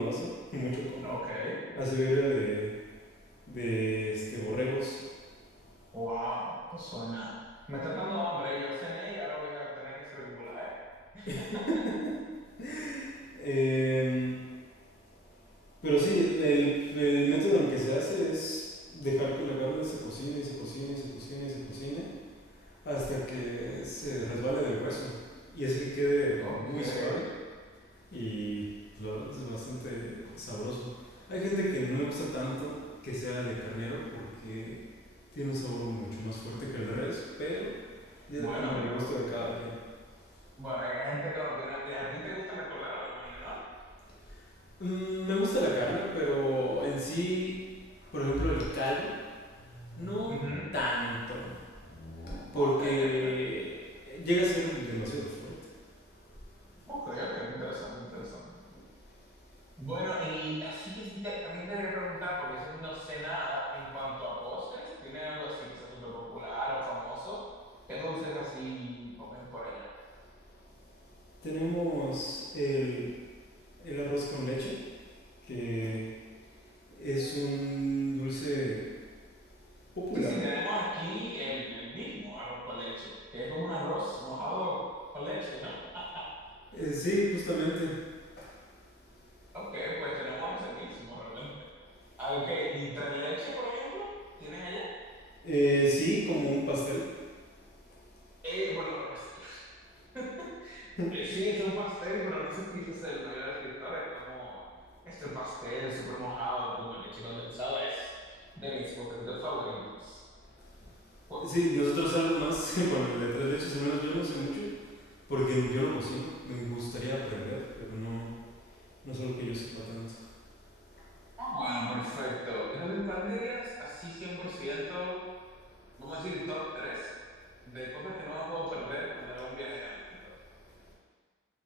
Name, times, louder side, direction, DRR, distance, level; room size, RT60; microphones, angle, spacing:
voice 1, 0.0-1.2 1.7-2.7 3.5-5.0 11.3-11.4 11.7-12.1 12.6-14.4 15.8-22.1 22.8-25.2 25.5-27.2 28.1-34.8 35.3-37.7 38.3-39.7 44.3-44.4 44.8-47.6 48.0-49.1 49.5-55.6 71.4-73.2 73.8-74.8 75.4-76.1 76.9-78.9 79.9-80.3 86.7-88.0 88.4-88.5 95.4-97.1 101.0-101.1 110.8-110.9 111.4-114.9 115.3-118.3 119.0-120.2 121.0-121.1, equal, 55° left, -5 dB, 0.8 m, -32 dB
voice 2, 1.0-1.5 5.9-7.4 7.7-10.7 11.1-11.3 26.4-27.2 38.4-39.2 40.6-43.6 50.3-50.6 52.5-53.4 56.9-58.8 59.8-67.4 67.9-69.9 80.1-84.8 85.1-86.2 89.5-91.7 92.2-94.1 94.4-94.8 98.4-99.6 100.1-100.2 100.6-104.6 105.0-108.1 108.5-110.2 111.3-111.4 121.4-125.2 126.0-127.1 127.6-130.2, equal, 10° right, -11 dB, 1.2 m, -36 dB
2.8 x 2.4 x 3.4 m, 1.6 s
head